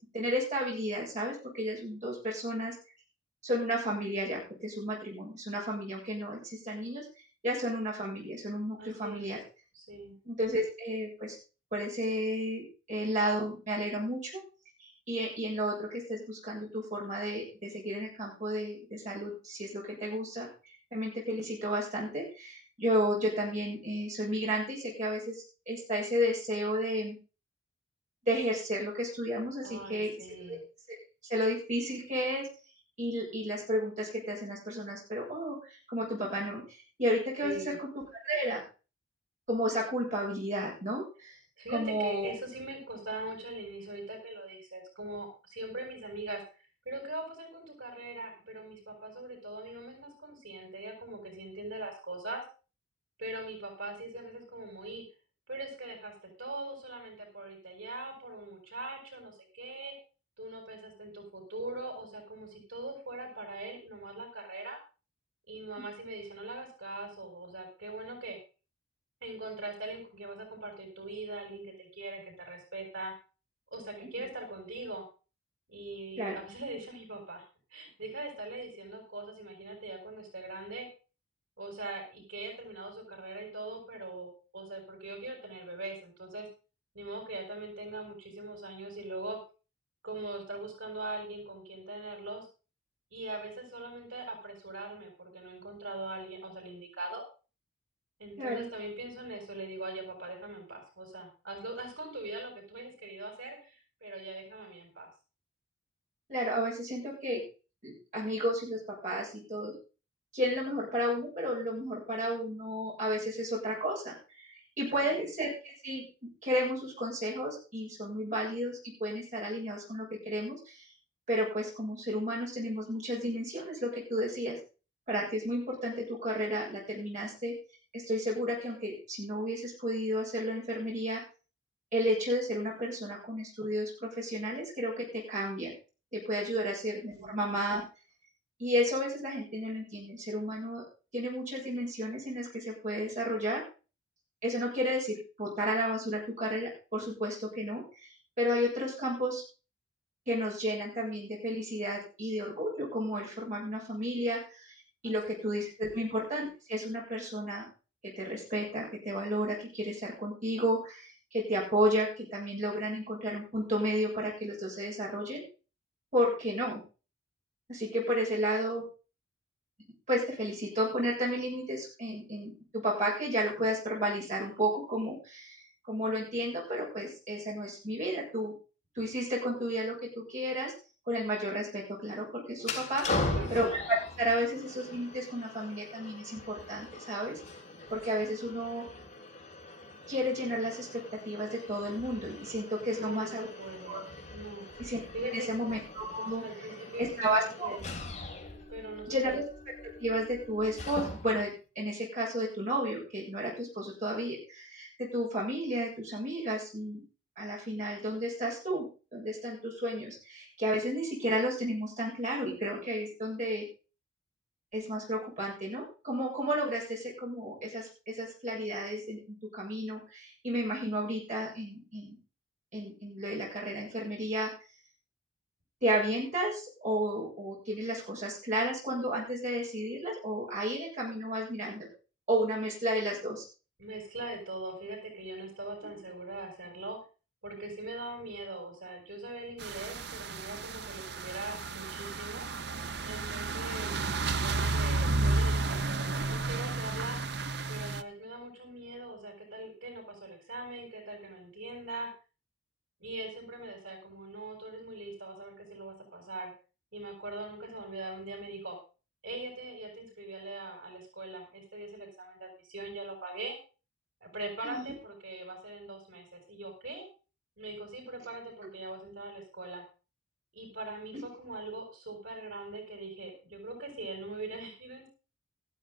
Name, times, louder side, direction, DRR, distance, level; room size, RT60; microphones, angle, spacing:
voice 1, 0.1-2.7 3.4-7.1 7.4-9.4 10.3-11.4 11.7-14.4 14.8-20.5 20.9-27.2 28.3-30.1 30.5-30.6 31.3-32.5 33.0-37.9 38.2-38.6 39.5-41.4 41.7-42.3 76.2-76.4 98.4-98.7 106.3-107.4 107.8-109.8 110.3-116.0 116.4-120.8 121.3-124.6 125.1-127.5 127.9-131.2 131.9-135.7 136.1-137.8 138.6-140.8 141.1-143.6 144.4-148.1 148.4-149.4 150.3-154.7 155.0-157.7 158.2-165.4 166.1-166.8 167.7-168.8 170.1-175.6 175.9-178.5 179.0-180.7 181.1-183.0 183.5-187.4 187.9-188.8 190.1-193.5 193.9-194.0 194.8-195.0 195.3-196.4 197.0-197.8 199.1-199.4 200.0-207.0 207.4-208.8 209.1-213.6 214.7-222.2 222.7-224.5 225.8-231.9 232.3-233.4 264.6-264.9 271.1-271.2, equal, 35° right, -4 dB, 7.4 m, -32 dB
voice 2, 8.8-9.3 9.7-10.1 29.6-30.6 37.4-37.8 41.6-46.4 46.8-52.4 53.2-55.0 55.5-59.9 60.4-64.8 65.5-68.4 69.2-73.1 73.7-75.0 75.7-77.4 77.7-80.9 81.6-86.5 86.9-89.4 90.0-92.5 93.1-97.2 98.2-105.1 114.8-115.2 136.5-136.6 137.2-137.3 155.0-155.1 155.8-156.0 183.0-183.6 192.9-194.0 194.3-194.7 195.1-195.7 196.4-197.8 198.7-199.4 233.8-237.0 237.4-242.5 243.0-247.2 247.7-252.1 253.0-256.5 256.9-258.8 259.2-263.6 264.2-267.1 267.6-269.8 270.5-275.1, right 2 dB, 75° right, 1 dB, 7.9 m, -41 dB
sound 1, 182.6-201.5, left 2 dB, 35° left, 3.7 m, -41 dB
sound 2, 239.6-248.0, right 3 dB, 55° right, 0.7 m, -32 dB
15.0 x 13.0 x 4.1 m, 0.34 s
head